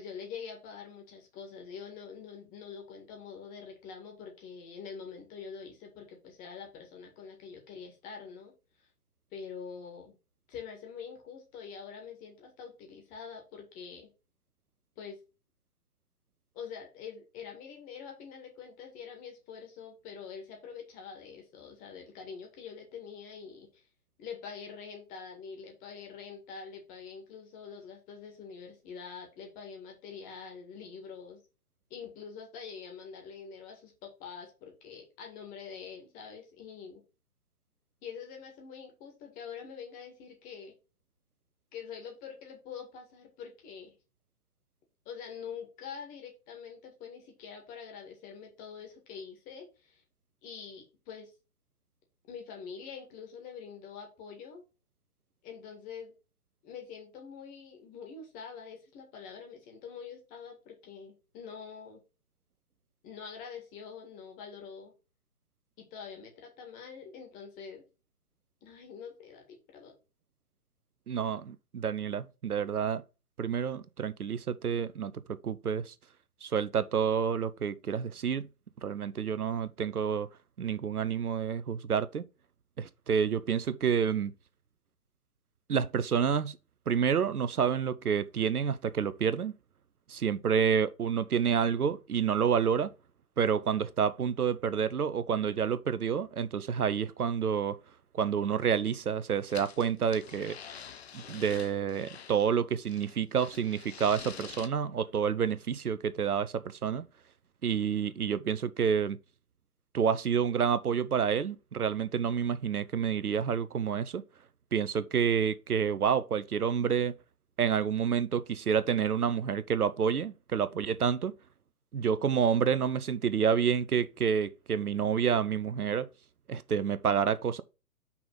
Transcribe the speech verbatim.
Yo le llegué a pagar muchas cosas, yo no, no, no lo cuento a modo de reclamo porque en el momento yo lo hice porque pues era la persona con la que yo quería estar, ¿no? Pero se me hace muy injusto y ahora me siento hasta utilizada porque pues, o sea, es, era mi dinero a final de cuentas y era mi esfuerzo, pero él se aprovechaba de eso, o sea, del cariño que yo le tenía y le pagué renta, ni le pagué renta, le pagué incluso los gastos de su universidad, le pagué material, libros, incluso hasta llegué a mandarle dinero a sus papás porque a nombre de él, ¿sabes? Y, y eso se me hace muy injusto que ahora me venga a decir que, que soy lo peor que le pudo pasar porque, o sea, nunca directamente fue ni siquiera para agradecerme todo eso que hice y pues mi familia incluso le brindó apoyo, entonces me siento muy, muy usada, esa es la palabra, me siento muy usada porque no, no agradeció, no valoró y todavía me trata mal, entonces, ay, no sé, Dani, perdón. No, Daniela, de verdad, primero tranquilízate, no te preocupes, suelta todo lo que quieras decir, realmente yo no tengo ningún ánimo de juzgarte. Este, yo pienso que mm, las personas primero no saben lo que tienen hasta que lo pierden. Siempre uno tiene algo y no lo valora, pero cuando está a punto de perderlo o cuando ya lo perdió, entonces ahí es cuando, cuando uno realiza, se, se da cuenta de que de todo lo que significa o significaba esa persona o todo el beneficio que te daba esa persona. Y, y yo pienso que tú has sido un gran apoyo para él. Realmente no me imaginé que me dirías algo como eso. Pienso que, que, wow, cualquier hombre en algún momento quisiera tener una mujer que lo apoye, que lo apoye tanto. Yo como hombre no me sentiría bien que, que, que mi novia, mi mujer, este, me pagara cosas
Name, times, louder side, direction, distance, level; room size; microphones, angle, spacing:
voice 1, 0.0-8.9 9.3-10.2 10.5-14.1 15.0-15.2 16.5-23.9 24.2-31.4 31.9-37.0 38.0-40.7 41.7-43.9 45.1-50.0 50.4-51.3 52.3-54.6 55.4-56.1 56.6-62.0 63.0-64.9 65.8-67.8 68.6-69.9, left 6 dB, 20° left, 1.9 m, -45 dB
voice 2, 71.1-73.0 73.4-75.1 75.4-75.9 76.4-78.5 78.8-80.3 80.6-82.2 82.8-84.3 85.7-86.6 86.9-89.5 90.1-92.9 93.4-97.8 98.1-100.6 101.1-107.1 107.6-109.2 109.9-114.2 114.7-117.2 117.6-121.3 121.9-126.1 126.5-127.6, right 7 dB, 75° right, 0.7 m, -29 dB
sound 1, 99.5-102.5 102.9-104.7, left 7 dB, 45° left, 0.7 m, -46 dB
6.0 x 3.8 x 5.5 m
figure-of-eight pair, 135°, 45 cm